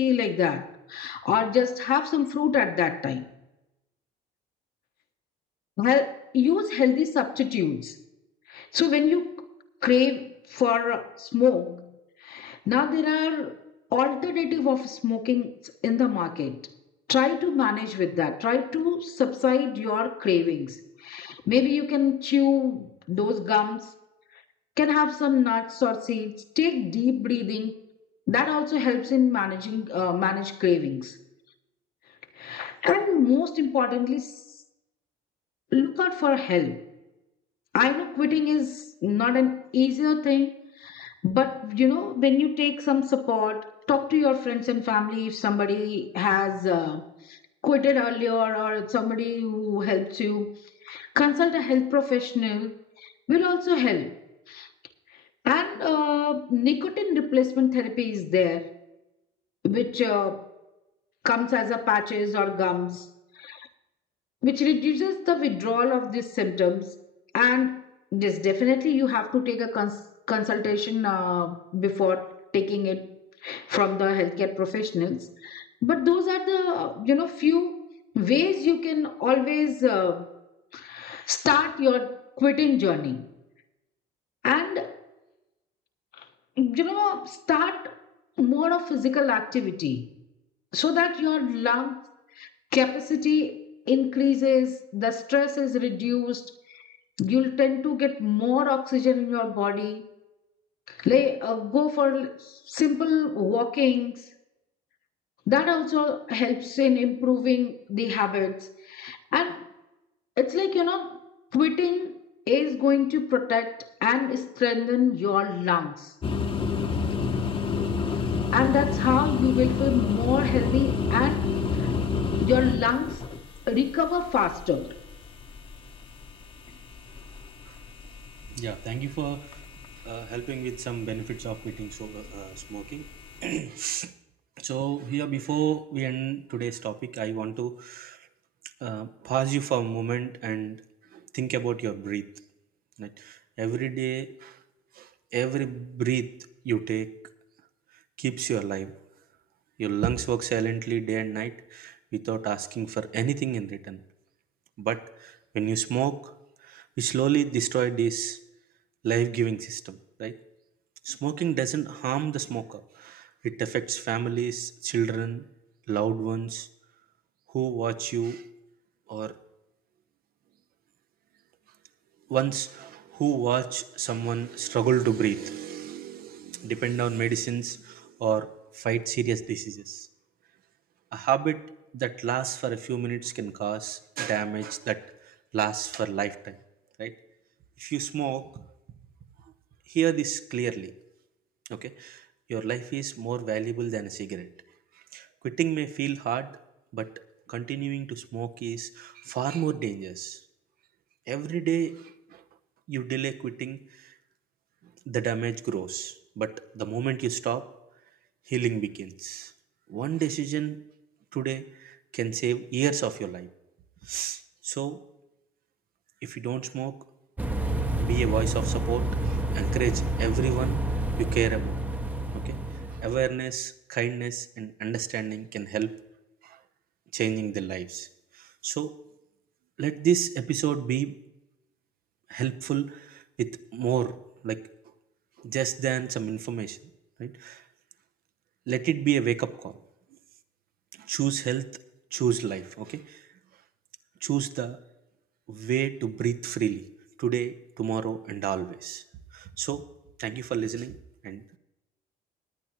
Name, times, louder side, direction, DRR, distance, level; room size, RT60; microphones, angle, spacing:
voice 1, 0.0-3.3 5.8-7.9 8.5-9.3 9.8-11.9 12.2-13.5 13.9-15.5 15.8-16.6 17.1-20.8 21.0-23.9 24.8-27.7 28.3-31.1 32.4-34.3 35.7-36.8 37.7-40.5 40.8-47.0 47.3-47.4 47.6-50.5 50.8-52.7 53.0-54.1 54.5-54.7 55.4-58.6 59.6-60.4 61.2-63.0 63.4-63.7 64.4-66.8 67.3-67.8 68.1-70.0 70.3-72.3 72.5-73.1 73.4-77.7 78.1-80.3 80.7-83.2 84.4-84.9 86.6-87.9 88.4-90.0 90.7-92.0 92.4-93.5 93.9-96.4 97.2-100.0 100.9-104.2 105.5-109.6 110.4-111.2 111.5-112.2 112.5-116.1 118.5-121.4 121.8-121.9 122.4-123.2 123.7-124.9, left 8 dB, 60° left, 4 dB, 1.2 m, -24 dB
sound 1, 116.2-126.4 126.7-133.6, left 5 dB, 30° left, 1.0 m, -28 dB
voice 2, 128.5-129.5 130.0-133.1 133.4-134.1 134.6-138.2 138.8-140.8 141.1-142.3 143.0-144.6 145.0-146.3 146.6-147.1 148.2-148.9 149.8-154.0 154.8-156.3 156.6-158.4 159.0-160.3 161.0-165.4 165.9-166.7 167.5-168.4 169.1-169.3 172.3-180.1 181.1-181.6 181.9-185.0 185.3-186.6 187.0-187.1 187.8-188.5 189.9-190.9 191.7-192.2 192.5-194.5 195.1-196.5 196.9-197.1 197.5-200.4 201.3-202.4 202.9-204.1 205.1-207.6 208.5-209.5 209.9-210.8 211.3-213.5 214.0-215.0 216.2-217.0 218.0-220.8 221.2-221.8 222.3-225.9 226.4-226.6 227.1-228.1 228.4-228.9 229.8-231.1 232.3-234.2 234.4-234.6 235.4-236.8 237.2-237.6 238.7-239.7 241.0-241.7 242.1-243.2 244.2-244.8 245.5-246.8 247.2-249.0 249.3-249.8 250.2-250.9 251.2-251.4, right 9 dB, 60° right, 11 dB, 0.8 m, -29 dB
sound 2, 217.4-223.3, right 1 dB, 10° right, 0.8 m, -28 dB
20.0 x 9.1 x 2.9 m, 0.95 s
cardioid pair, 110°, 17 cm